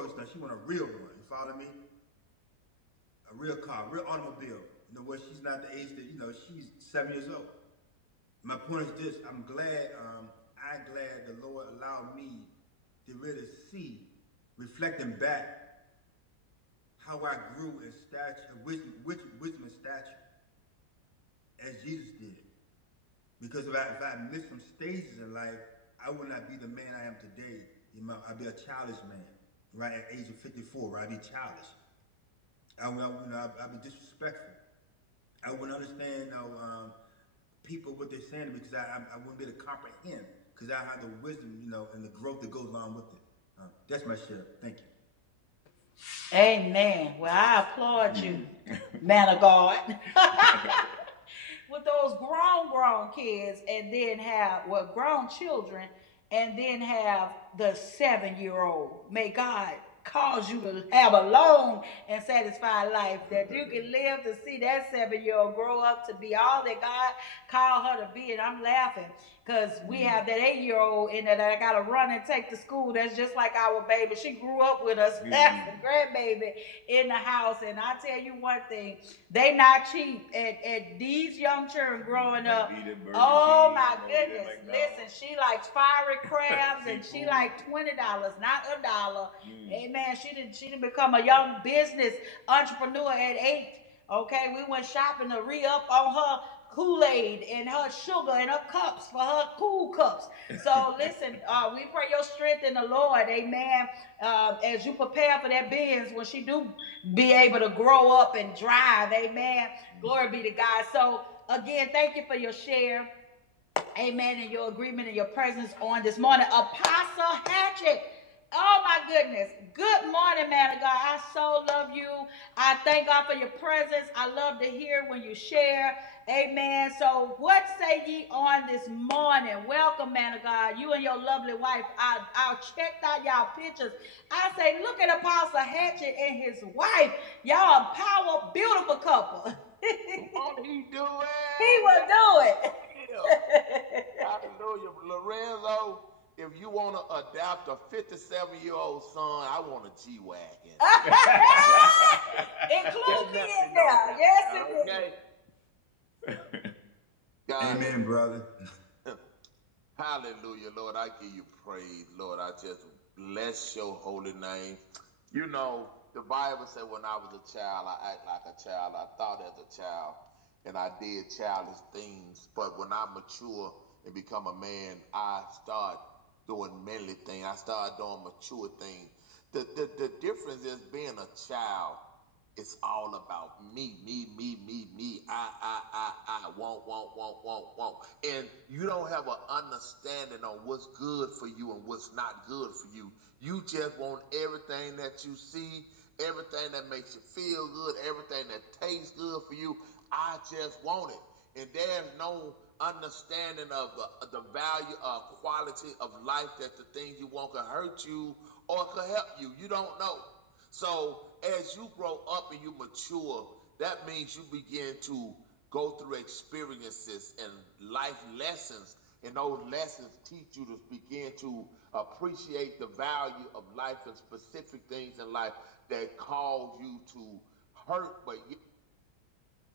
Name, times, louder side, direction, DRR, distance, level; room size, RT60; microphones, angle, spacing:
voice 1, 0.0-1.7 3.2-7.4 8.4-10.3 10.6-12.5 13.1-14.0 14.6-15.5 17.0-20.1 21.6-22.4 23.4-25.6 26.0-27.6 27.9-29.3 29.7-31.7 32.8-34.5 35.4-36.9 37.6-40.3 40.6-43.0 43.6-44.7 157.6-158.8, left 1 dB, 10° left, 3 dB, 1.7 m, -38 dB
voice 2, 46.0-51.0 51.3-55.9 56.3-59.8 60.0-69.1 69.5-93.6 94.1-96.4 96.7-103.9 104.2-111.2 111.5-113.1 113.8-118.0 118.5-119.5 119.8-126.0 126.3-139.6 139.8-140.2 141.6-142.7 143.2-144.2 150.8-154.9 156.2-156.7, left 7 dB, 70° left, 9 dB, 1.6 m, -25 dB
voice 3, 140.2-142.1 142.4-142.5 142.9-143.3 144.2-146.0 146.4-150.8 151.4-151.8 152.3-152.4 153.1-155.1 157.5-157.9 159.0-159.2 160.0-165.0 165.3-165.9 166.1-170.1 170.6-173.7 174.0-176.0 176.5-182.0 182.6-201.2 201.5-202.5 202.8-210.2 210.7-211.2 211.4-213.4 213.8-215.3 215.7-218.9 219.2-221.7 221.9-227.4 227.8-228.5, right 7 dB, 65° right, 10 dB, 1.3 m, -37 dB
21.0 x 18.0 x 3.8 m, 1.0 s
omnidirectional pair, 1.8 m